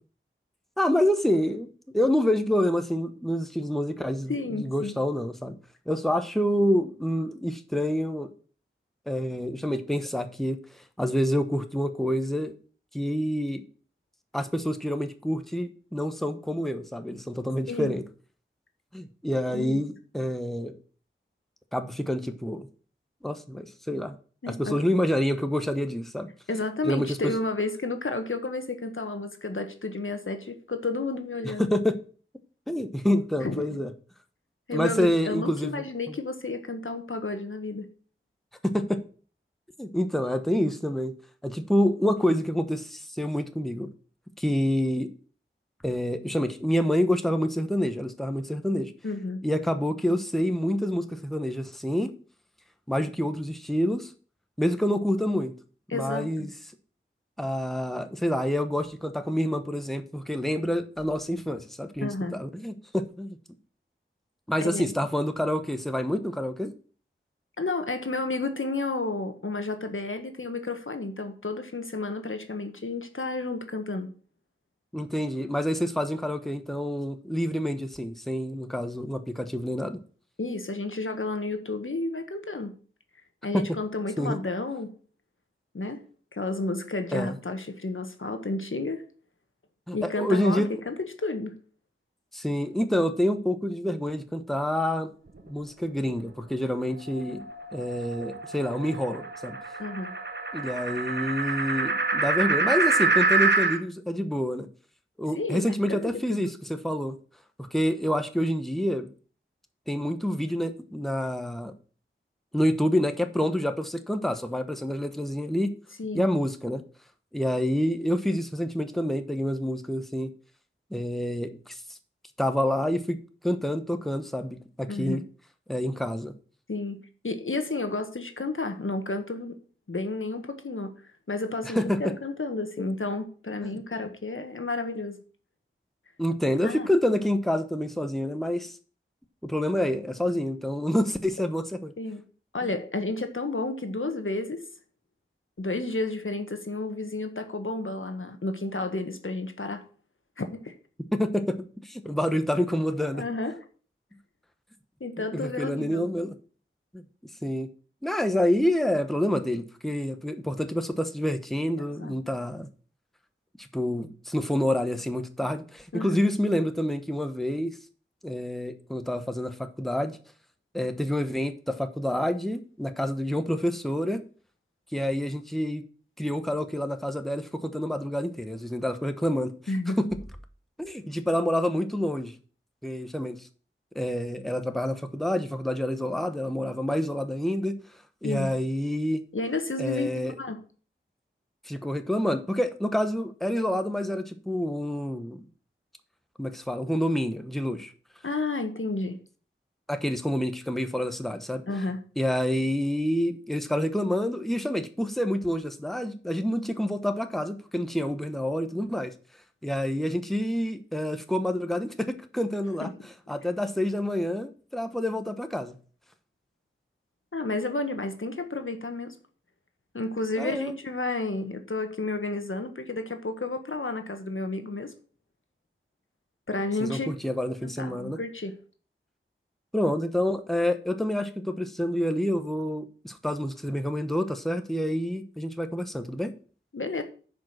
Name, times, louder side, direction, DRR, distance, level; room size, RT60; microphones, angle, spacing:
voice 1, 0.8-1.7 1.9-5.6 5.9-8.3 9.1-10.6 11.0-12.5 12.9-13.6 14.3-18.0 18.9-20.8 21.7-22.7 23.2-24.2 24.5-26.3 26.8-27.3 31.4-32.0 32.7-33.9 34.7-36.2 38.6-39.0 39.8-41.2 41.4-43.9 44.4-45.1 45.8-48.9 49.4-52.1 52.9-54.1 54.6-55.5 55.9-56.5 57.4-63.4 64.5-66.7 74.9-80.0 83.5-83.6 84.2-84.4 87.1-87.4 89.9-90.8 92.3-95.1 95.5-97.4 97.7-99.6 100.5-104.7 105.2-107.2 107.6-109.1 109.9-111.7 112.5-115.7 116.1-116.8 117.3-120.3 120.9-121.8 122.4-123.2 123.4-125.2 125.7-126.3 131.7-132.1 132.8-132.9 133.6-133.7 136.2-138.8 139.4-141.9 151.1-153.2 155.3-156.4 156.9-157.0 157.4-157.7 158.0-162.7 163.6-167.7 168.2-170.2 170.7-174.2 174.9-175.8 176.2-179.5 180.0-180.1 180.8-182.3 182.8-183.5 183.9-187.8 188.2-189.2 189.8-190.3 191.7-195.4 196.4-197.9 199.9-201.6 202.2-209.1 209.6-212.9 213.3-215.7 220.4-220.8 226.8-228.2 229.7-236.3, equal, ahead, 7 dB, 1.0 m, -27 dB
voice 2, 4.3-4.9 17.7-17.9 19.5-19.8 24.4-24.8 26.5-31.7 33.4-33.6 34.7-37.9 49.0-49.4 55.9-56.5 62.0-62.3 64.6-64.9 67.6-74.1 80.4-82.7 83.4-84.9 85.7-86.0 86.3-89.0 89.9-91.5 99.8-100.1 105.3-106.6 116.0-116.3 124.9-125.2 126.7-129.6 129.9-130.9 131.3-135.2 136.6-136.9 142.0-142.2 142.5-144.6 145.6-149.8 150.4-150.7 153.1-153.7 155.0-156.1 162.0-162.1 165.9-166.2 179.7-180.0 188.2-188.5 189.3-190.6 198.2-199.2 201.7-202.0 212.8-212.9 217.3-219.1 219.9-224.9 226.5-227.1 227.6-228.6 236.7-237.0, left 3 dB, 75° left, 7 dB, 1.3 m, -31 dB
sound 1, 97.1-103.8, right 3 dB, 55° right, 1.4 m, -26 dB
10.0 x 5.2 x 6.4 m, 0.40 s
wide cardioid pair, 45°, 21 cm